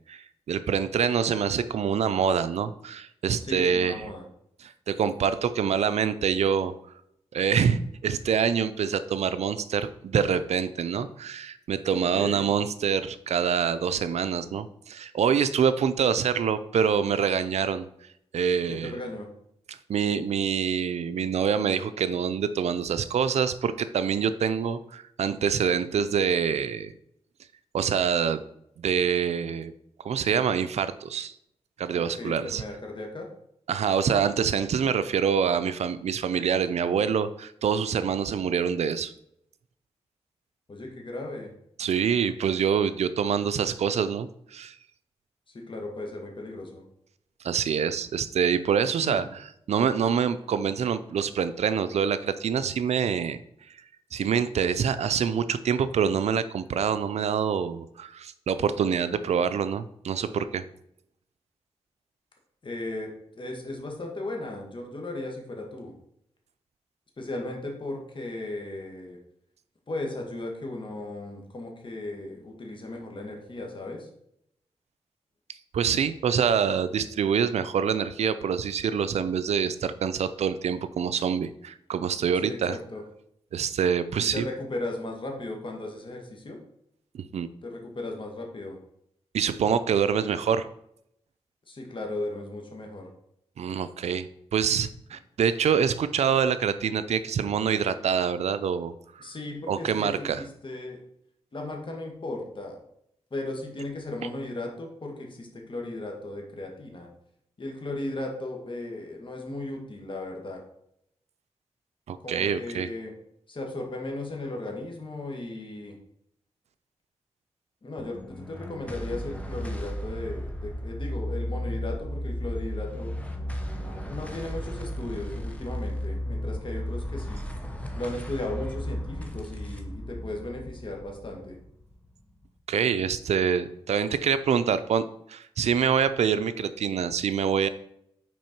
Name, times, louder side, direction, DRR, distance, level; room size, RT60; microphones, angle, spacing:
voice 1, 0.1-4.1 4.6-6.7 7.3-17.9 18.3-19.0 19.9-26.9 27.7-28.4 28.8-29.7 30.0-31.3 31.8-32.6 33.7-39.1 41.8-44.7 47.4-49.2 49.7-53.4 54.1-60.6 75.7-82.8 83.5-84.4 87.3-87.5 89.3-90.7 93.6-99.2 99.7-100.4 112.1-112.9 132.7-137.7, right 7 dB, 85° right, 12 dB, 0.4 m, -26 dB
voice 2, 3.4-4.2 11.9-12.5 18.7-19.3 31.9-33.3 40.7-41.5 45.5-46.8 49.0-49.3 62.6-65.9 67.2-69.2 69.9-74.1 82.4-83.0 84.3-86.6 87.6-88.8 91.7-93.1 99.2-101.0 101.5-102.8 103.3-107.1 107.6-110.6 112.2-113.1 113.5-116.0 117.8-123.2 123.7-127.5 127.9-131.6, left 2 dB, 50° left, 1 dB, 1.8 m, -36 dB
sound 1, 118.0-132.6, equal, 10° left, 1.1 m, -34 dB
6.1 x 4.6 x 4.4 m, 0.74 s
cardioid pair, 60°, 11 cm